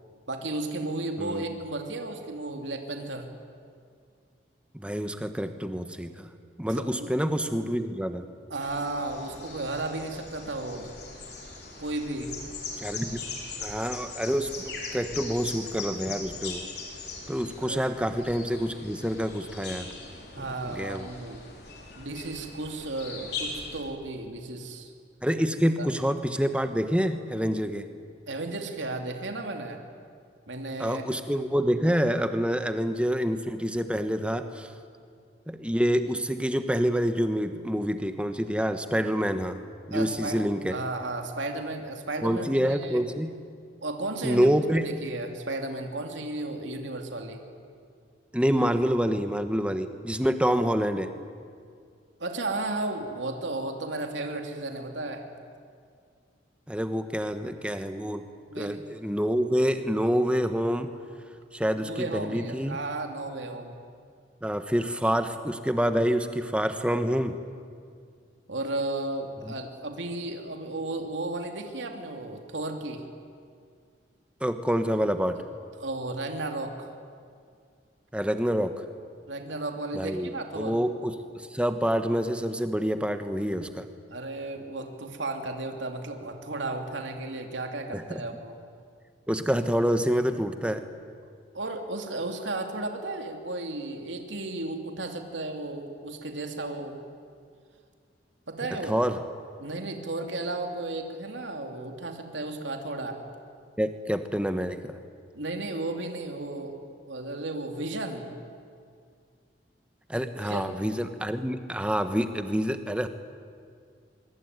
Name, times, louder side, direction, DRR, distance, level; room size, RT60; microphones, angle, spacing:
voice 1, 0.3-3.3 6.6-7.1 8.5-10.9 11.8-12.3 17.6-17.8 20.3-21.4 21.9-24.9 25.8-25.9 28.3-29.8 30.5-31.0 39.9-40.4 40.7-43.0 43.8-44.5 44.8-47.4 52.2-55.2 58.5-58.8 61.8-63.8 68.5-73.0 75.8-76.9 79.3-80.8 84.1-88.6 91.5-97.0 98.5-98.9 99.6-103.2 105.3-106.8 107.1-108.3 110.4-110.6, right 2 dB, 85° right, 4 dB, 2.8 m, -34 dB
voice 2, 4.7-6.3 6.6-8.3 12.8-13.2 13.6-16.7 17.3-19.9 20.4-21.1 25.2-27.9 30.8-34.7 35.5-39.6 39.9-40.8 42.2-43.3 44.2-44.9 48.3-51.1 56.7-58.3 58.6-60.9 61.5-62.8 64.4-67.4 69.4-69.5 74.4-75.4 78.1-78.7 79.9-83.9 87.9-88.2 89.3-90.9 98.9-99.2 103.8-105.0 110.1-113.1, equal, 5° right, 8 dB, 1.3 m, -27 dB
sound 1, 8.6-23.8, left 4 dB, 60° left, 5.6 m, -40 dB
24.5 x 24.0 x 9.5 m, 2.2 s
head